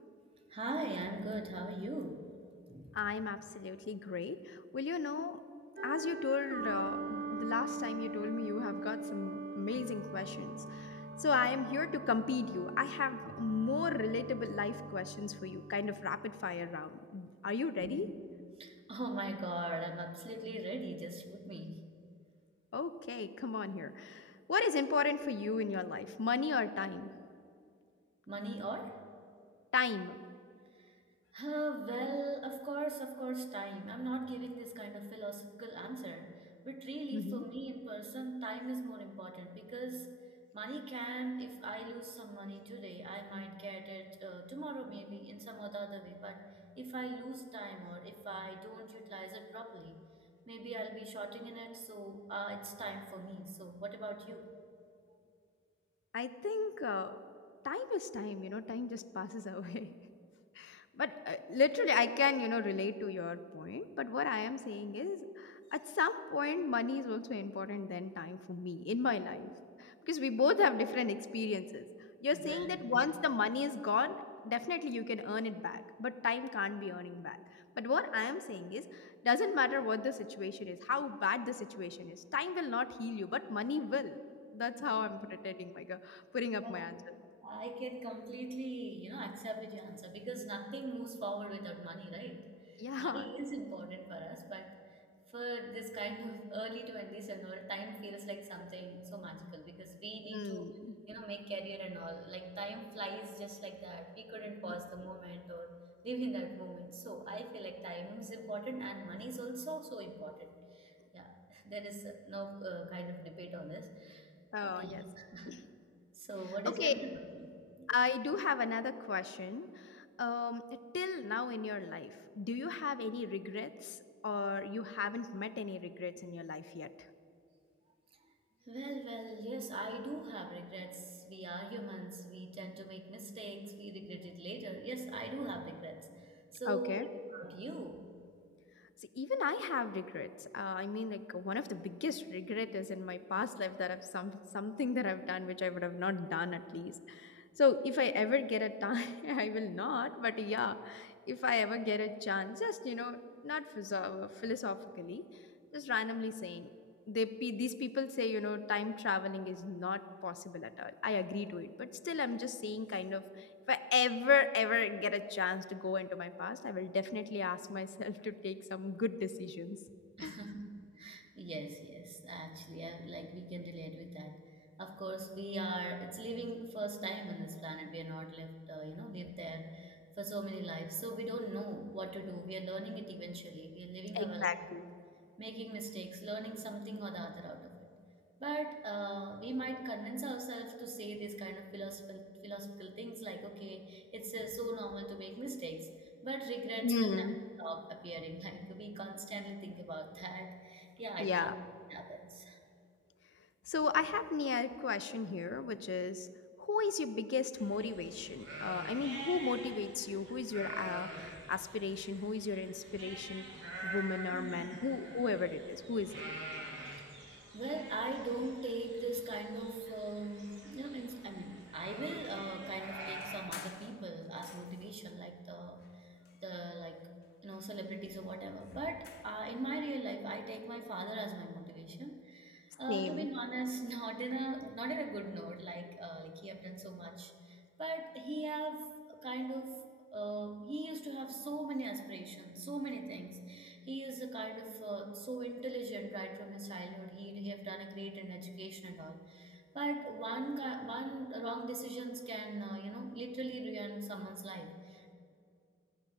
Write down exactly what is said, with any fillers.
Hi, I'm good. How are you? I'm absolutely great. Well, you know, as you told uh, the last time you told me you have got some amazing questions. So I am here to compete you. I have more relatable life questions for you, kind of rapid fire round. Are you ready? Oh my god, I'm absolutely ready. Just shoot me. Okay, come on here. What is important for you in your life? Money or time? Money or? Time. Uh, well, of course, of course, time. I'm not giving this kind of philosophical answer. But really, for me in person, time is more important because money can, if I lose some money today, I might get it uh, tomorrow maybe in some other other way. But if I lose time or if I don't utilize it properly, maybe I'll be shorting in it. So uh, it's time for me. So what about you? I think uh, time is time, you know, time just passes away. but uh, literally, I can, you know, relate to your point. But what I am saying is, at some point, money is also important than time for me in my life because we both have different experiences. You're saying that Well, once the money is gone, definitely you can earn it back, but time can't be earning back. But what I am saying is, doesn't matter what the situation is, how bad the situation is, time will not heal you, but money will. That's how I'm pretending my girl, putting up my answer. I can completely, you know, accept with your answer because nothing moves forward without money, right? Money Yeah, is important for us, but for this kind of early twenties and all, time feels like something so magical because we need to, you mm, know, make career and all. Like time flies just like that. We couldn't pause the moment or live in that moment. So I feel like time is important and money is also so important. Yeah, there is no uh, kind of debate on this. oh yes. Okay. So, what is your Okay, number? I do have another question. Um, till now in your life, do you have any regrets or you haven't met any regrets in your life yet? Well, well, yes, I do have regrets. We are humans. We tend to make mistakes. We regret it later. Yes, I do have regrets. So, what Okay. about you? See, even I have regrets. Uh, I mean, like one of the biggest regret is in my past life that I've some something that I've done which I would have not done at least. So if I ever get a time, I will not. But yeah, if I ever get a chance, just you know, not physio- philosophically, just randomly saying, they pe- these people say you know time traveling is not possible at all. I agree to it, but still, I'm just saying kind of if I ever ever get a chance to go into my past, I will definitely ask myself to take some good decisions. Yes, yes, actually, I, like we can relate with that. Of course, we are, it's living first time on this planet. We are not lived, uh, you know, lived there for so many lives. So we don't know what to do. We are learning it eventually. We are living our Exactly. life, making mistakes, learning something or the other out of it. But uh, we might convince ourselves to say these kind of philosophical, philosophical things like, okay, it's uh, so normal to make mistakes, but regrets will never Hmm. stop appearing. Like we constantly think about that. Yeah, I think Yeah. it happens. So I have a question here, which is, who is your biggest motivation? Uh, I mean, who motivates you? Who is your uh, aspiration? Who is your inspiration? Woman or man? Who, whoever it is, who is it? Well, I don't take this kind of, um, you know, ins- I mean, I will uh, kind of take some other people as motivation, like the, the like, you know, celebrities or whatever. But uh, in my real life, I take my father as my motivation. Uh, to be Same. honest, not in a not in a good note, like uh, like he have done so much, but he have kind of uh, he used to have so many aspirations, so many things. He is a kind of uh, so intelligent right from his childhood. He, he have done a great in education and all. But one ki- one wrong decisions can uh, you know literally ruin someone's life.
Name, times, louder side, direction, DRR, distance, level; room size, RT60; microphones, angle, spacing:
voice 1, 0.5-2.3 2.7-3.0 5.8-5.9 17.8-17.9 18.6-21.8 28.3-29.0 30.8-30.9 31.3-40.1 40.5-46.4 46.8-50.0 50.5-54.5 72.3-72.7 72.9-73.1 85.0-85.1 86.5-86.8 87.4-92.4 92.7-94.7 95.3-100.6 101.1-105.8 106.0-114.3 114.6-115.6 116.2-117.9 128.6-138.1 155.7-155.8 170.2-170.6 171.0-174.4 174.8-184.5 185.4-187.9 188.4-197.3 197.6-201.6 201.9-202.6 214.3-214.8 217.5-226.2 226.4-227.0 227.4-239.8 240.1-255.1, right 2 dB, 30° right, 6 dB, 0.9 m, -42 dB
voice 2, 2.9-5.4 5.8-18.1 22.7-27.1 29.7-30.2 37.1-37.4 56.1-57.2 57.6-59.9 60.6-69.5 69.8-71.8 72.2-77.4 77.8-84.2 84.5-87.1 92.8-93.3 100.3-100.9 104.7-104.8 114.5-115.0 115.5-115.6 116.8-116.9 117.9-120.6 120.9-124.0 124.2-126.9 136.7-137.1 139.2-155.2 155.7-156.7 157.1-169.8 170.2-170.3 184.1-184.8 196.8-197.3 201.2-201.5 203.7-206.3 206.6-213.5 213.8-216.1 232.9-233.3, left 5 dB, 80° left, 13 dB, 0.5 m, -35 dB
sound 1, 5.8-16.8, right 4 dB, 55° right, 0.4 m, -43 dB
sound 2, 207.5-223.4, right 2 dB, 90° right, 2.9 m, -47 dB
sound 3, 223.2-225.1 225.7-226.9 227.2-229.5, left 6 dB, 55° left, 0.8 m, -53 dB
15.0 x 6.0 x 9.3 m, 2.3 s
head